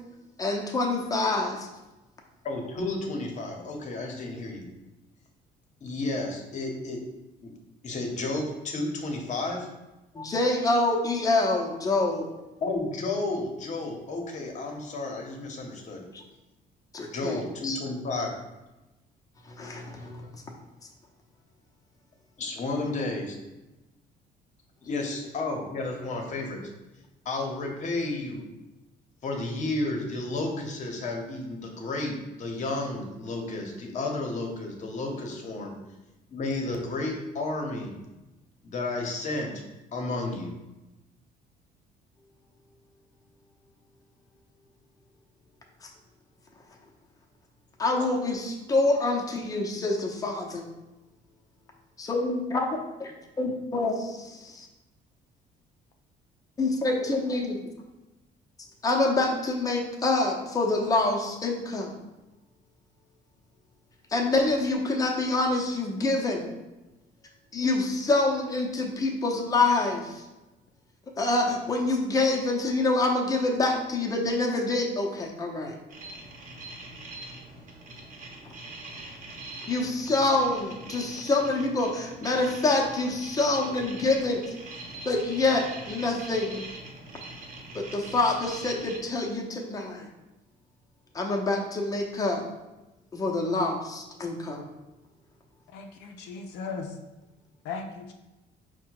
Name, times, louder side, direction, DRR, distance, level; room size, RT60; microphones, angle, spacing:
voice 1, 0.4-1.7 10.1-12.3 16.1-16.2 16.9-17.8 19.4-20.4 45.8-45.9 47.8-50.7 52.0-54.7 56.6-57.6 58.8-61.9 64.1-66.5 67.5-70.2 71.2-75.8 79.7-84.5 85.0-86.7 87.7-90.1 91.1-92.4 93.1-94.7, left 2 dB, 20° left, 0 dB, 0.7 m, -26 dB
voice 2, 2.4-4.7 5.8-7.0 7.4-7.5 7.8-9.7 12.6-16.0 17.1-18.3 22.4-23.4 24.8-26.6 27.2-28.5 29.2-35.7 36.3-37.9 38.6-39.6 39.9-40.5, left 2 dB, 45° left, 2 dB, 0.9 m, -32 dB
sound 1, 75.9-89.0, right 2 dB, 50° right, 0.9 m, -43 dB
voice 3, 95.7-97.0 97.6-98.1, left 5 dB, 85° left, 3 dB, 0.5 m, -37 dB
4.8 x 2.2 x 4.7 m, 1.0 s
cardioid pair, 110°, 17 cm